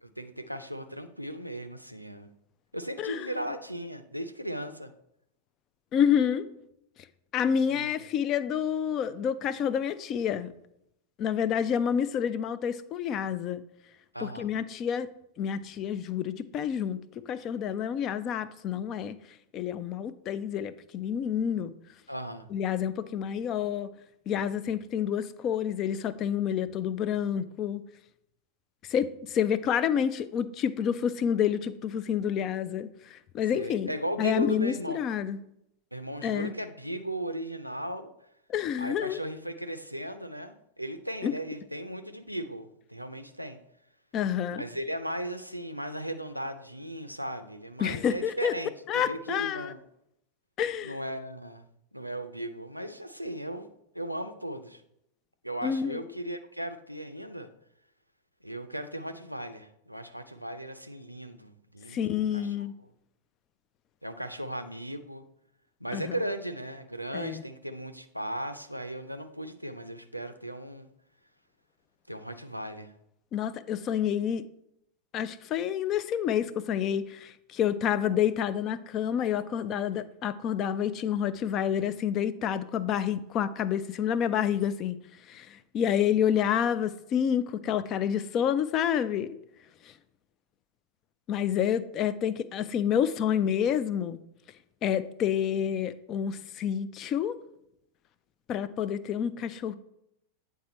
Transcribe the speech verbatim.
Eu tenho que ter cachorro tranquilo mesmo, assim, ó. Eu sempre tive vira-latinha, desde criança. Uhum. A minha é filha do, do cachorro da minha tia. Na verdade, é uma mistura de Maltês com Lhasa. Porque minha Aham. tia, minha tia jura de pé junto que o cachorro dela é um Lhasa Apso. Não é. Ele é um Maltês, ele é pequenininho. O Aham. Lhasa é um pouquinho maior. Lhasa sempre tem duas cores, ele só tem uma, ele é todo branco. Você você vê claramente o tipo do focinho dele, o tipo do focinho do Lhasa. Mas Sei. É enfim, aí é a igualzinho o do minha meu irmão. misturada. Meu irmão jura É. que é Beagle original. Aí o cachorrinho foi crescendo, né? Ele tem, ele, ele tem muito de Beagle. Realmente tem. Aham. Mas ele é mais assim, mais arredondadinho, sabe? Ele é, mais, ele é diferente. Tu vê que não, não é, não é o Beagle. Mas assim, eu, eu amo todos. Eu acho, eu Uhum. queria, quero ter ainda, eu quero ter Rottweiler. Eu acho Rottweiler assim lindo, lindo como Sim. cachorro. É um cachorro amigo, mas é Aham. grande, né? Grande, É. tem que ter muito espaço. Aí eu ainda não pude ter, mas eu espero ter um, ter um Rottweiler. Nossa, eu sonhei, acho que foi ainda esse mês que eu sonhei que eu tava deitada na cama, eu acordada, acordava e tinha um Rottweiler assim deitado com a barriga, com a cabeça em cima da minha barriga assim. E aí ele olhava assim com aquela cara de sono, sabe? Mas é, é tem que, assim, meu sonho mesmo é ter um sítio para poder ter um cachorro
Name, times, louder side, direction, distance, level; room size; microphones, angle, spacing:
voice 1, 0.0-2.3 2.7-4.9 7.7-8.0 14.1-14.5 22.1-22.5 33.5-35.0 35.9-38.1 38.8-43.6 44.5-49.8 50.8-51.7 51.9-54.8 55.4-57.5 58.4-62.7 64.0-65.2 65.8-70.9 72.1-72.9, right 1 dB, 90° right, 0.4 m, -37 dB
voice 2, 5.9-6.5 7.3-10.5 11.2-13.6 14.2-15.1 15.4-17.0 17.3-19.2 19.5-21.7 22.5-23.9 24.3-27.8 28.9-33.9 34.2-35.4 36.2-36.5 38.5-39.2 41.2-41.3 44.1-44.6 47.8-48.5 48.9-49.7 50.6-51.0 55.6-56.0 61.9-62.7 65.9-66.2 67.1-67.4 73.3-74.4 75.1-85.0 85.3-89.4 91.3-94.2 94.8-97.4 98.5-99.8, left 8 dB, 35° left, 0.4 m, -28 dB
8.5 x 3.5 x 4.2 m
figure-of-eight pair, 90°, 0 cm